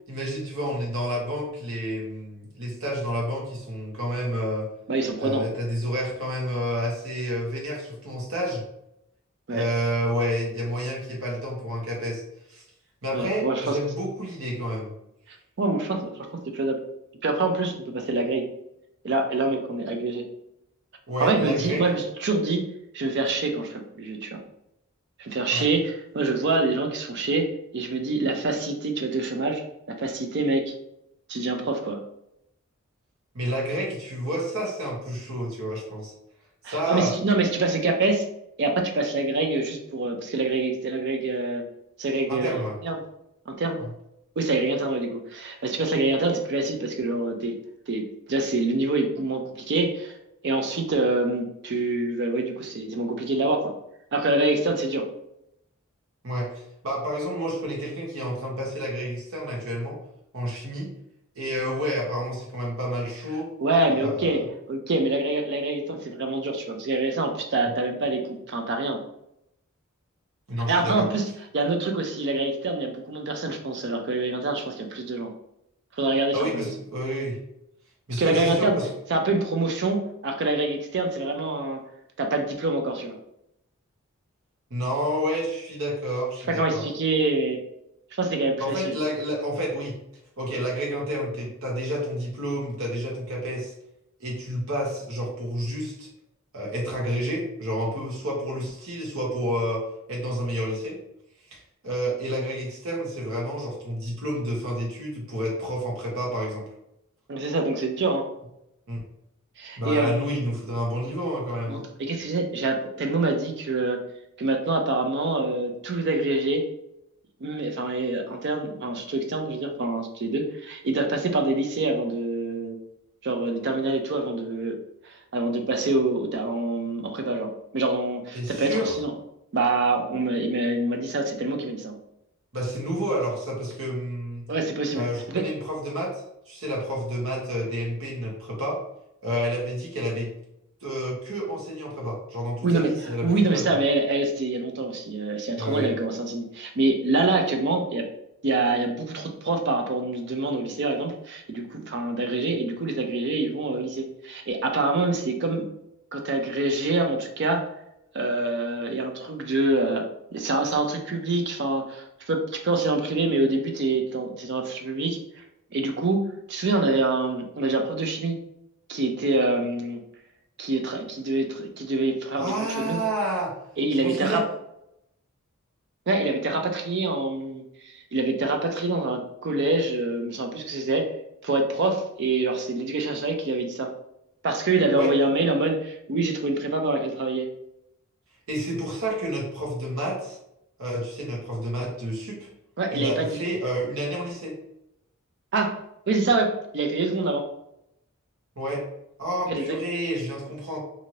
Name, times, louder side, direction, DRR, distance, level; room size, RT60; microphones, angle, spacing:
voice 1, 0.1-4.7 5.2-8.6 9.5-12.2 12.5-12.6 13.0-14.9 21.1-22.0 25.5-25.7 33.3-36.1 36.7-37.1 42.3-42.7 43.8-43.9 56.2-60.0 60.3-60.9 61.3-63.5 64.0-64.4 70.5-71.0 76.3-77.4 78.1-78.9 84.7-86.8 88.6-90.0 90.4-93.7 94.2-96.1 96.5-99.8 100.1-101.0 101.5-101.6 101.8-106.6 108.9-109.0 109.8-111.8 128.3-129.0 132.5-134.4 134.9-138.8 139.2-140.3 140.8-143.6 145.6-145.9 172.4-173.5 174.0-174.4 185.0-185.1 188.5-190.4 190.8-192.5 192.9-194.6 198.6-198.8 199.2-200.8, equal, 75° right, -2 dB, 1.1 m, -29 dB
voice 2, 4.9-5.4 9.5-9.7 13.1-13.8 15.3-16.8 17.2-18.5 19.0-20.2 21.2-22.7 22.9-24.4 25.2-30.7 31.3-32.0 36.6-38.3 38.6-41.6 42.0-43.0 43.5-43.8 44.4-47.5 47.9-50.2 50.4-53.7 54.1-55.1 63.6-69.0 70.7-75.3 76.0-76.6 78.2-78.8 79.1-81.8 82.2-83.2 86.5-87.6 88.1-89.0 107.3-108.3 109.6-110.4 111.7-114.1 114.4-116.7 117.4-122.8 123.2-124.8 125.1-129.1 129.5-132.0 134.5-135.4 142.6-142.9 143.2-148.1 148.4-155.7 156.1-157.6 158.1-160.0 160.3-165.4 165.7-168.4 168.9-170.0 170.6-173.0 173.8-174.5 176.1-181.1 181.4-183.9 184.4-187.5 192.8-193.4 195.5-195.8 196.1-197.4 199.5-199.8, right 2 dB, 55° right, 4 dB, 0.5 m, -26 dB
2.7 x 2.6 x 3.0 m, 0.79 s
head